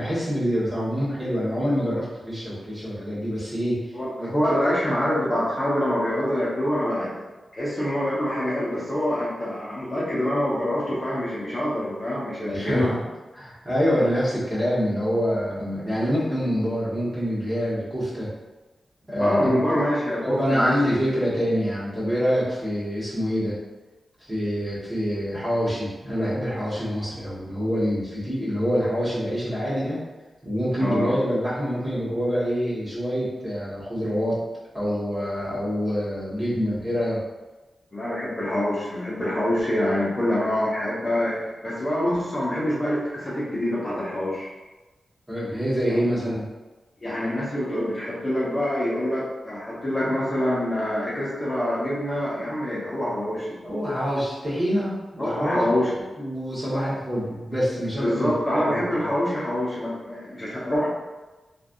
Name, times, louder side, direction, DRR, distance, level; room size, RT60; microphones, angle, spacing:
voice 1, 0.0-3.8 4.2-4.3 12.5-13.0 13.3-18.3 19.1-19.6 20.2-23.6 24.3-30.0 30.4-34.4 34.7-37.2 45.3-46.5 53.6-55.8 56.2-59.1, equal, 20° right, -9 dB, 1.5 m, -26 dB
voice 2, 3.9-7.1 7.5-12.9 19.2-21.0 30.8-31.1 37.9-44.5 45.9-46.0 47.0-53.6 55.2-55.9 58.0-60.9, left 1 dB, 30° left, -8 dB, 0.9 m, -25 dB
3.1 x 2.4 x 2.6 m, 1.2 s
cardioid pair, 75°, 0 cm